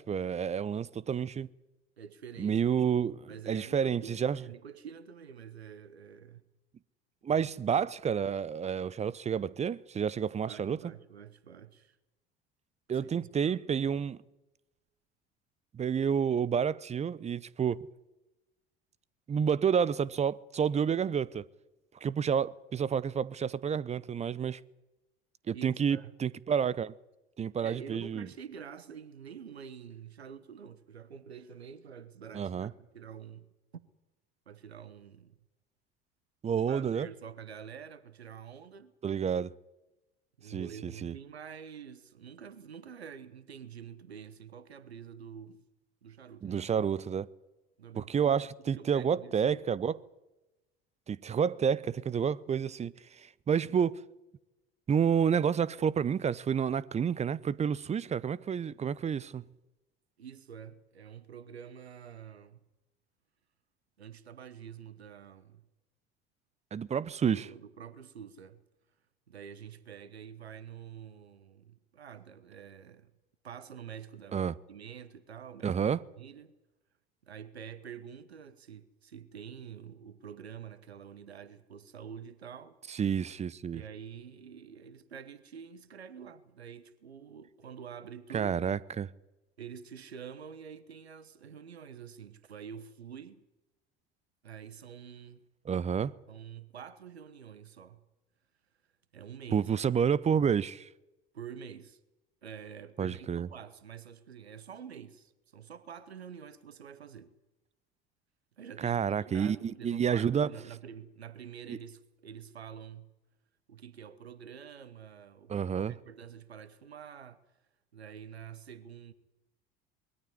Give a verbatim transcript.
Tipo, é, é um lance totalmente É diferente. meio. Mas É é, diferente. Já... é nicotina também, mas é, é- Mas bate, cara. É, o charuto chega a bater? Você já chegou a fumar Bate, charuto? bate, bate, bate. Eu Sim. tentei, peguei um. Peguei o, o baratinho e, tipo, não bateu nada, sabe? Só, só doeu minha garganta. Porque eu puxava. O pessoal fala que é pra puxar só pra garganta, mas, mas eu tenho Isso, que, é. tenho que parar, cara. Tenho que parar É, de eu nunca vez. de- achei graça em nenhuma em charuto, não. Tipo, já comprei também para desbaratear, Aham. para tirar um, para tirar um, Uma um onda, né? lazer só com a galera, para tirar uma onda, Tô ligado. um Sim, sim, rolezinho sim. assim, mas nunca, nunca entendi muito bem assim qual que é a brisa do, do charuto. Do Ainda, charuto, né? ainda bem que Porque eu eu, acho que tem que eu ter pego alguma nesse técnica, aí. alguma... tem que ter alguma técnica, tem que ter alguma coisa assim. Mas, tipo, no negócio lá que você falou pra mim, cara, você foi no- na clínica, né? Foi pelo SUS, cara? Como é que foi, como é que foi isso? Isso é, é um programa antitabagismo da, É do próprio SUS. do, do próprio SUS, é. Daí a gente pega e vai no. Ah, da- é, passa no médico da, do Ah, segmento e tal, médico de aham. família. Aí pe- pergunta se, se tem o, o programa naquela unidade de posto de saúde e tal. Sim, sim, E sim. aí eles pegam e te inscrevem lá. Daí, tipo, quando abre tudo, Caraca. eles te chamam e aí tem as reuniões, assim. Tipo, aí eu fui, aí são, Aham. são quatro reuniões só. É um Por, mês. por semana ou por mês? Por mês. É, por Pode mês são crer. quatro, mas são, tipo assim, é só um mês. São só quatro reuniões que você vai fazer. Aí já tem os Caraca, e, resultados, eles vão e, e falar, tipo, ajuda. na, na, prim- na primeira e- eles, eles falam o que que é o programa, o- qual que é a Aham. importância de parar de fumar. Daí na segunda.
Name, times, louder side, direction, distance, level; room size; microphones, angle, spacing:
voice 1, 0.0-1.5 2.4-4.4 7.2-10.8 12.9-14.2 15.7-17.9 19.3-21.4 22.0-24.6 25.5-26.9 27.4-28.3 32.3-32.7 36.4-37.1 39.0-39.5 40.5-41.1 46.4-47.3 47.9-50.0 51.1-54.0 54.9-59.4 66.7-67.5 74.3-74.5 75.6-76.0 82.9-83.8 88.3-89.1 95.7-96.1 99.5-100.9 103.0-103.5 108.8-110.5 111.7-111.8 115.5-115.9, right 7 dB, 20° right, 0.7 m, -29 dB
voice 2, 2.0-2.6 3.3-6.4 7.3-7.9 10.5-12.0 12.9-13.6 25.5-26.1 27.6-33.5 33.7-33.8 34.5-35.4 36.5-38.9 40.4-45.6 46.0-47.1 47.8-48.5 48.7-49.7 51.3-51.4 60.2-62.6 64.0-65.7 67.3-68.6 69.3-73.1 73.4-75.7 76.2-76.5 77.2-82.8 83.7-88.6 89.6-93.4 94.4-95.4 96.3-98.0 99.1-99.7 101.3-102.0 102.4-107.3 108.6-113.1 113.7-117.4 117.9-119.1, right 7 dB, 80° right, 1.1 m, -47 dB
21.0 x 14.0 x 9.9 m
figure-of-eight pair, 65°, 31 cm